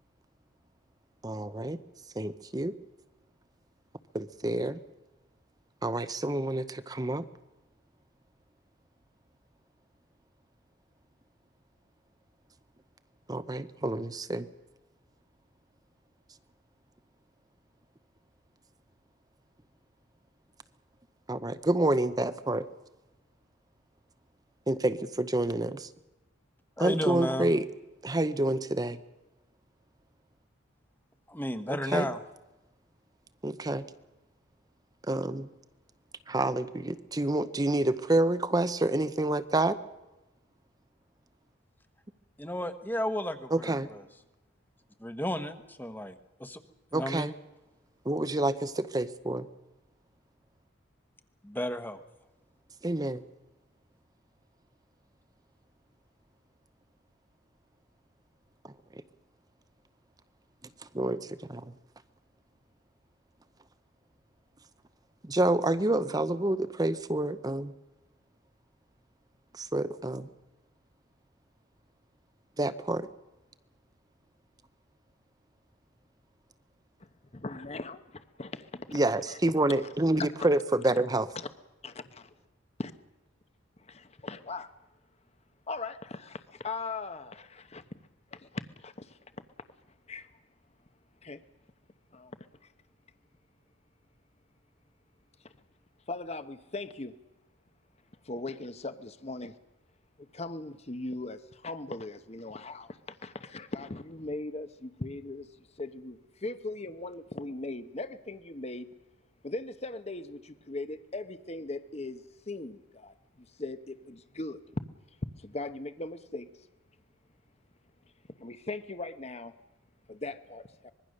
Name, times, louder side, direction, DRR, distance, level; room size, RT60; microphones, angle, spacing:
voice 1, 1.2-1.8 2.2-2.7 4.1-4.8 5.8-7.2 13.3-14.5 21.3-22.7 24.7-25.9 26.8-27.6 28.0-29.0 31.7-32.1 33.4-33.8 35.1-35.5 36.3-39.8 43.5-43.9 46.9-47.3 48.1-49.5 52.8-53.2 60.9-61.7 65.2-67.7 69.5-70.3 72.6-73.1 78.9-81.3, right 1 dB, 20° right, 12 dB, 0.7 m, -28 dB
voice 2, 26.8-27.5 31.3-32.2 42.4-44.0 45.0-46.1 46.4-46.6 46.9-47.3 51.4-52.0, equal, 10° left, 9 dB, 1.2 m, -33 dB
voice 3, 77.3-79.0 79.3-79.4 79.7-79.8 80.2-80.5 81.8-82.3 82.8-82.9 83.8-84.7 85.7-87.8 88.3-89.2 90.1-90.3 91.2-91.4 92.1-92.4 96.1-97.1 98.2-99.6 100.2-108.9 109.4-114.6 115.4-116.5 118.4-119.5 120.1-120.9, left 2 dB, 35° left, 11 dB, 1.0 m, -39 dB
25.0 x 21.5 x 6.5 m, 1.1 s
head